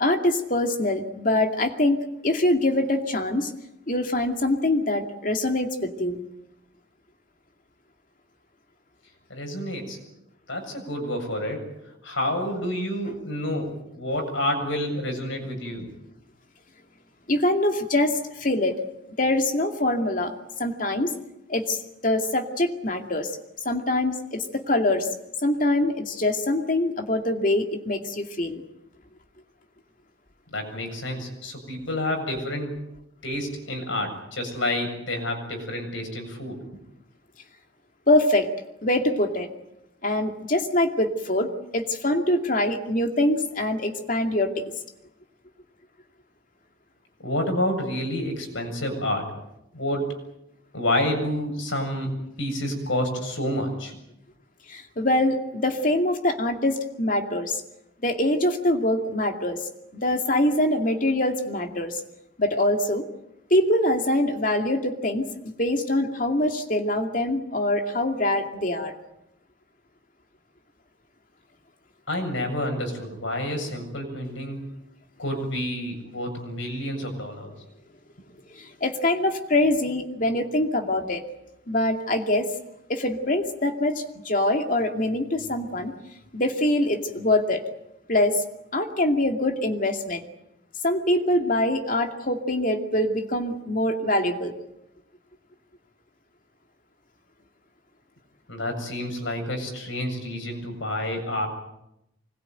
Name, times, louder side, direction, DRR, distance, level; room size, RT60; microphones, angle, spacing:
voice 1, 0.0-3.5 3.9-6.2 17.3-18.8 19.2-20.3 20.6-21.2 21.5-23.3 23.6-25.1 25.4-28.6 38.1-38.5 38.8-39.5 40.0-44.7 54.7-57.6 58.0-62.0 62.4-63.0 63.5-68.9 78.5-81.2 81.7-82.5 82.9-85.9 86.3-87.6 88.1-88.4 88.7-90.2 90.8-94.5, left 1 dB, 40° left, 5 dB, 2.5 m, -24 dB
voice 2, 9.3-10.0 10.5-11.7 12.0-15.9 30.5-32.8 33.2-36.6 47.2-49.3 49.7-50.1 50.7-52.1 52.4-53.9 72.1-74.6 75.2-77.5 98.5-101.5, left 1 dB, 70° left, 4 dB, 7.6 m, -29 dB
25.0 x 21.5 x 9.2 m, 0.86 s
head